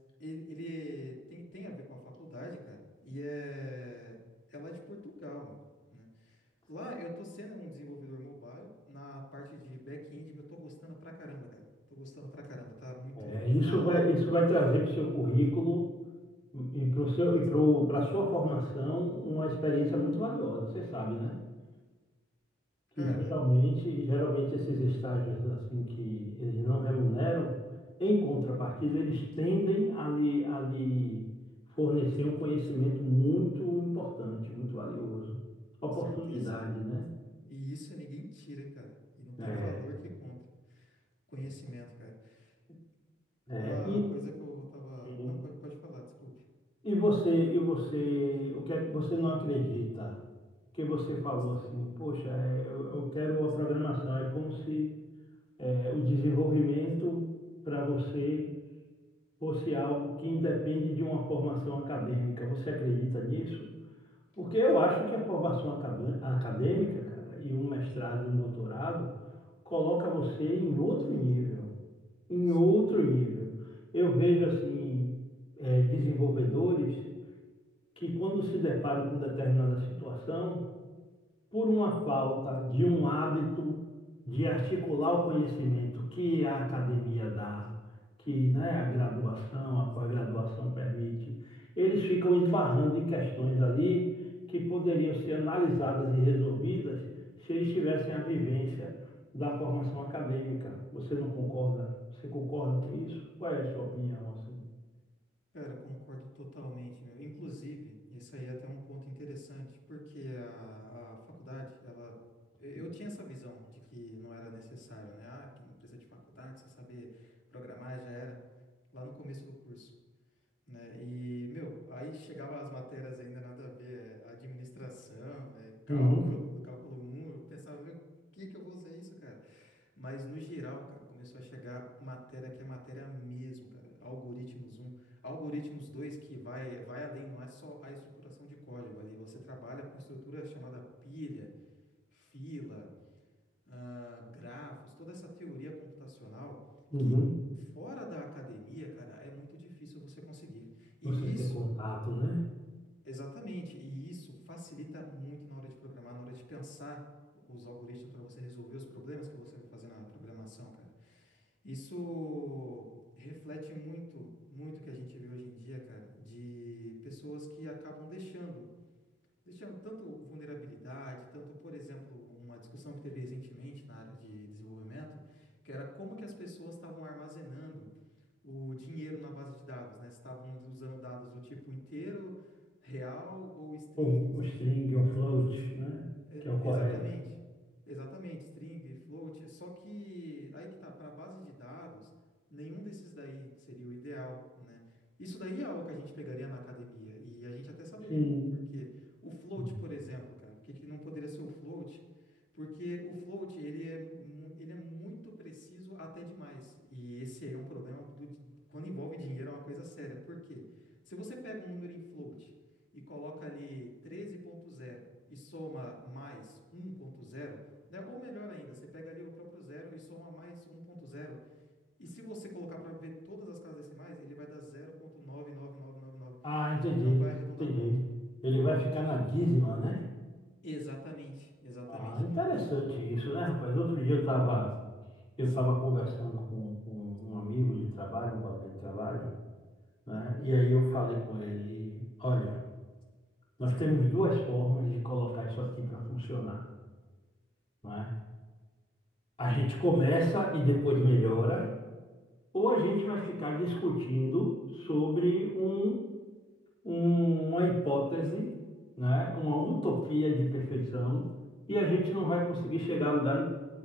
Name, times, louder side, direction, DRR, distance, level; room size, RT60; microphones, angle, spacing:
voice 1, 0.2-4.2 4.5-5.6 5.9-13.4 13.7-14.1 22.9-23.3 36.0-36.7 37.4-41.0 41.3-42.5 43.5-46.3 72.6-72.8 105.5-112.2 112.6-118.4 118.9-119.9 120.7-128.0 128.3-141.5 142.1-142.9 143.7-146.6 147.0-147.1 147.7-151.7 153.0-157.0 157.3-168.7 169.4-177.9 178.4-182.5 182.8-184.3 186.3-187.4 187.9-192.1 192.5-194.8 195.2-202.0 202.3-212.5 212.9-221.4 222.0-226.4 226.9-228.0 230.6-232.2, equal, 60° left, -2 dB, 3.1 m, -45 dB
voice 2, 13.2-15.9 16.5-21.4 23.0-27.5 28.0-31.2 31.7-35.4 35.8-37.1 39.4-39.7 43.5-44.0 45.0-45.3 46.8-50.2 50.7-54.9 55.6-57.3 57.6-58.5 59.4-63.7 64.4-69.1 69.7-71.7 72.3-73.5 73.9-75.1 75.6-77.0 78.0-80.6 81.5-83.8 84.3-87.7 88.3-94.1 94.5-97.0 97.4-98.9 99.3-101.9 102.2-104.6 125.9-126.3 146.9-147.3 151.0-152.4 184.0-186.1 186.4-187.0 198.1-198.5 226.4-227.3 227.6-228.0 228.4-230.0 231.9-234.7 235.4-239.3 240.1-242.6 243.6-246.7 247.8-248.1 249.4-251.7 252.5-256.0 256.8-258.5 259.0-261.3 261.7-263.4, equal, 25° left, -4 dB, 3.7 m, -30 dB
21.0 x 14.0 x 2.8 m, 1.3 s
head